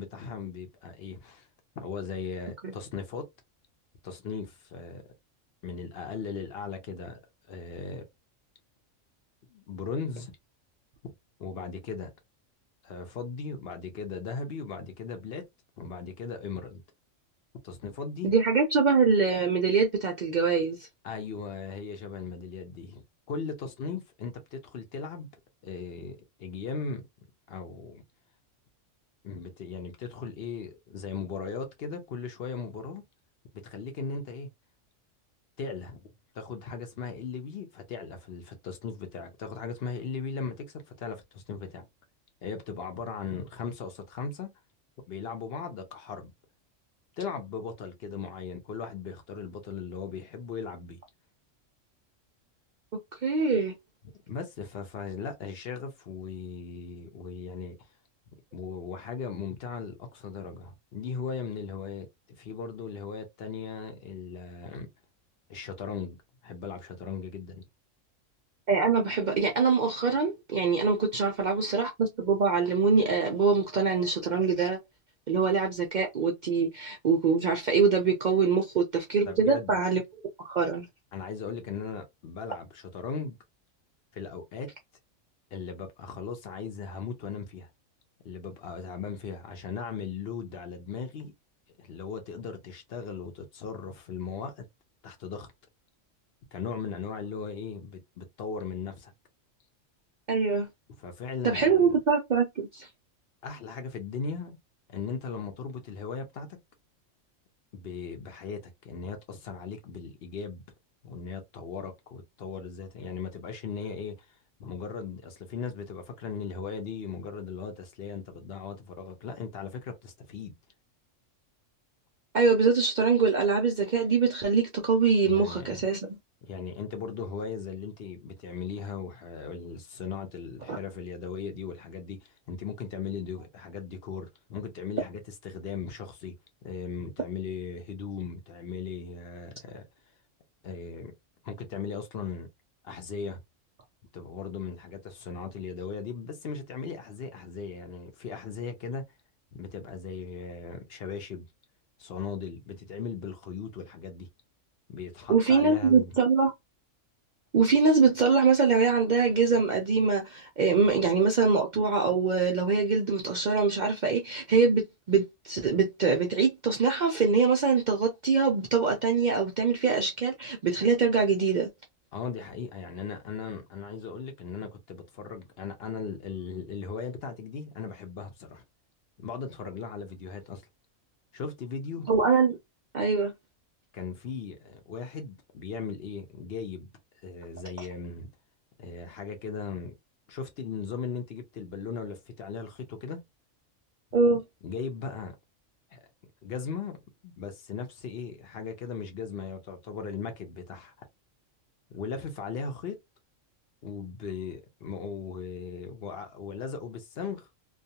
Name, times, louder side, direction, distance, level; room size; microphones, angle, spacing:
voice 1, 0.0-1.5 1.8-3.3 4.0-5.0 5.6-7.2 7.5-8.0 9.5-10.3 11.0-11.1 11.4-12.1 12.8-15.4 15.8-16.8 17.6-18.3 21.0-25.3 25.6-27.1 27.5-28.0 29.2-33.0 33.6-34.5 35.6-36.0 36.3-41.9 42.4-44.5 45.1-46.3 47.2-51.0 54.0-57.7 58.5-64.9 65.5-66.2 66.4-67.6 79.2-79.8 81.1-83.4 84.1-84.7 85.5-87.7 88.2-91.3 91.8-94.7 95.0-95.5 96.5-99.1 101.0-101.9 103.4-104.6 104.9-106.6 107.7-110.6 111.0-114.3 114.6-120.5 125.3-125.9 126.4-136.3 136.6-139.9 140.6-141.1 141.4-142.5 142.8-143.4 144.1-149.0 149.5-151.4 152.0-154.3 154.9-156.1 172.1-178.6 179.2-180.6 181.3-182.1 183.9-186.9 187.2-188.3 188.8-189.9 190.3-193.2 194.3-195.3 195.9-196.0 196.4-197.0 197.2-200.9 201.9-203.0 203.8-207.5, left 5 dB, 60° left, 0.8 m, -38 dB
voice 2, 18.2-20.8 53.2-53.7 68.7-74.8 75.3-80.0 80.4-80.9 100.3-100.7 101.4-102.9 122.3-126.0 130.7-130.8 155.3-156.5 157.5-171.7 182.1-182.6 182.9-183.3 194.1-194.4, right 5 dB, 65° right, 0.4 m, -24 dB
2.4 x 2.3 x 2.7 m
omnidirectional pair, 1.3 m